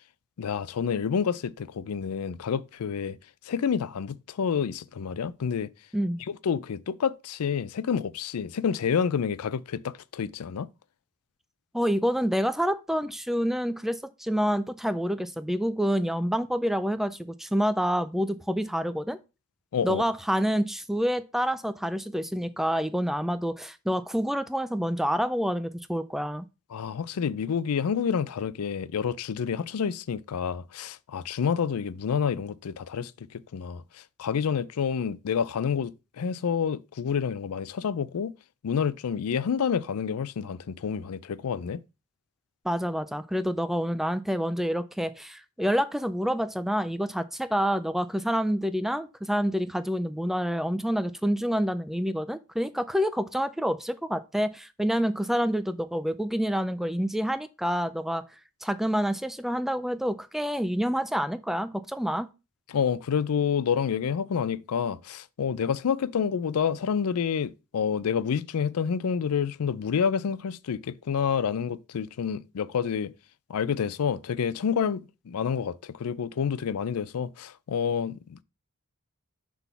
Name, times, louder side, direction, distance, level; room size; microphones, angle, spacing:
voice 1, 0.4-3.2 3.5-5.7 6.4-10.7 19.7-20.0 26.7-33.1 33.5-33.8 34.2-38.4 38.6-41.8 62.7-73.1 73.5-75.0 75.3-78.4, left 7 dB, 75° left, 0.4 m, -28 dB
voice 2, 11.7-19.2 19.8-26.5 42.6-58.2 58.6-62.3, equal, ahead, 0.3 m, -27 dB
6.0 x 3.6 x 5.5 m
head